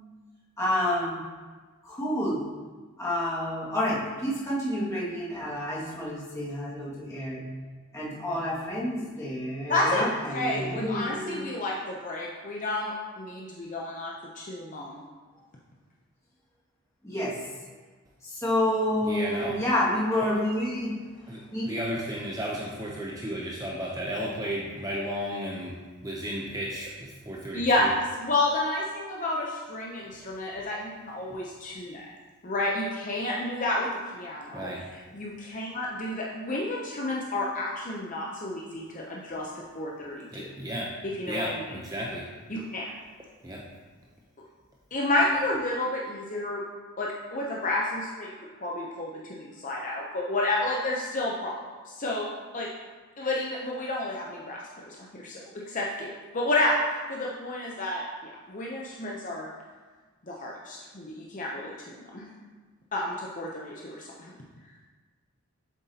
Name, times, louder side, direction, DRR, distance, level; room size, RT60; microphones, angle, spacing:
voice 1, 0.6-1.2 1.8-2.4 3.0-7.6 7.9-11.5 17.0-17.5 18.2-21.7, left 1 dB, 15° left, -8 dB, 1.9 m, -29 dB
voice 2, 9.7-10.1 10.3-15.0 27.5-27.9 28.2-32.0 32.4-33.9 34.1-34.7 35.1-40.3 41.2-41.6 42.5-42.9 44.9-46.6 47.0-48.3 48.6-51.5 51.9-52.3 52.5-52.7 53.2-56.8 57.1-58.0 58.5-59.5 60.3-62.3 62.9-64.3, left 2 dB, 35° left, -3 dB, 0.6 m, -30 dB
voice 3, 19.1-19.5 21.3-25.8 26.0-27.9 34.5-34.9 40.3-40.9 41.3-42.3 43.4-43.7, equal, 15° right, -3 dB, 0.6 m, -34 dB
7.7 x 7.2 x 2.8 m, 1.4 s
head